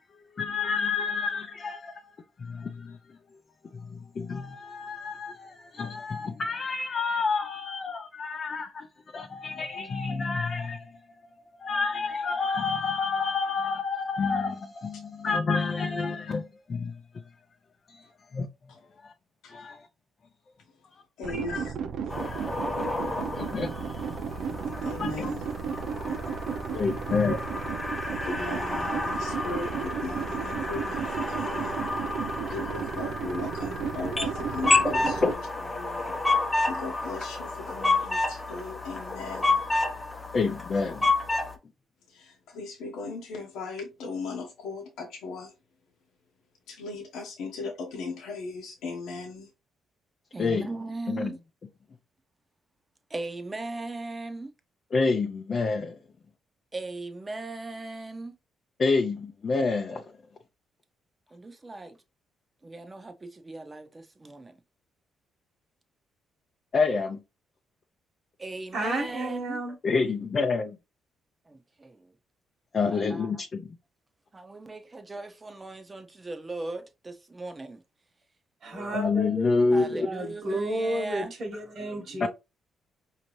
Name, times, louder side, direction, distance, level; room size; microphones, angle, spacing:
voice 1, 0.4-2.1 2.4-3.0 3.7-8.9 9.1-10.9 11.6-17.0 17.9-18.1 18.3-18.5 19.0-19.1 19.5-19.9 21.3-21.6 22.3-22.5 23.0-23.7 25.0-25.3 26.7-27.7 35.2-35.3 40.3-41.1 50.4-50.7 51.1-51.3 54.9-56.0 58.8-60.0 66.7-67.2 69.8-70.8 72.7-73.7 78.9-80.1 82.2-82.3, left 4 dB, 45° left, 0.6 m, -28 dB
voice 2, 21.2-21.7 22.0-22.1 24.8-25.5 28.2-31.8 32.5-36.2 36.7-39.6 42.1-45.5 46.7-49.5, left 4 dB, 85° left, 0.8 m, -38 dB
sound 1, 21.2-35.4, right 7 dB, 70° right, 0.5 m, -34 dB
sound 2, 22.1-41.5, left 2 dB, 15° left, 0.9 m, -30 dB
voice 3, 50.3-51.4 53.1-54.5 56.7-58.4 61.3-62.0 62.6-64.5 68.4-69.6 71.5-72.1 72.9-73.3 74.3-77.8 79.7-81.3, right 2 dB, 25° right, 0.8 m, -38 dB
voice 4, 68.7-69.8 78.6-82.3, right 1 dB, 55° right, 1.3 m, -32 dB
5.0 x 2.8 x 3.1 m
cardioid pair, 90°, 0 cm